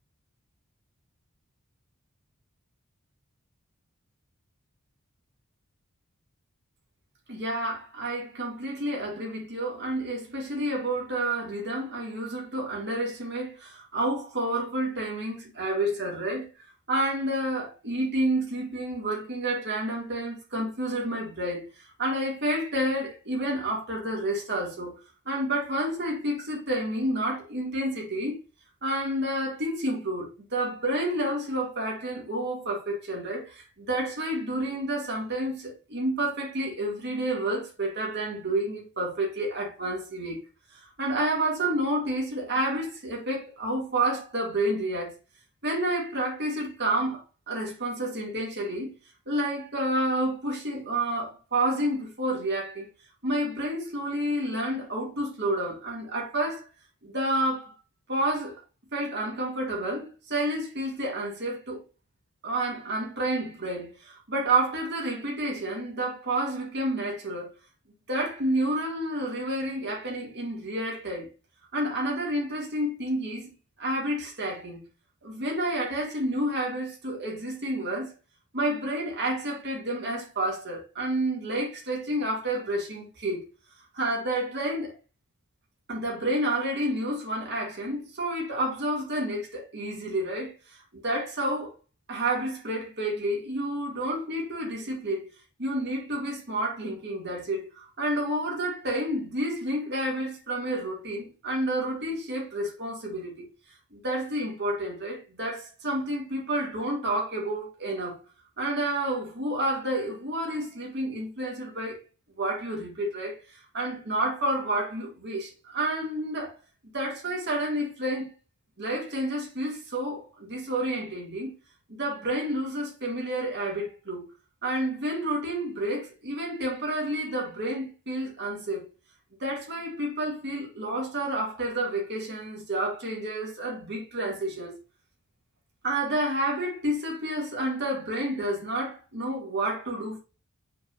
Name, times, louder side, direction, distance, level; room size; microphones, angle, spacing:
voice 1, 7.3-25.0 25.3-28.4 28.8-40.4 40.7-45.1 45.6-47.2 47.5-48.9 49.3-52.9 53.2-56.7 57.0-57.7 58.1-58.5 58.9-61.8 62.4-67.5 68.1-71.3 71.7-73.5 73.8-74.9 75.2-78.1 78.5-83.4 83.9-84.9 85.9-91.7 92.1-95.3 95.6-103.4 103.9-108.2 108.6-112.0 112.4-116.5 116.9-118.3 118.8-121.5 121.9-124.3 124.6-128.9 129.4-134.7 135.8-140.2, right 1 dB, 50° right, 2.5 m, -30 dB
9.2 x 4.0 x 2.7 m
head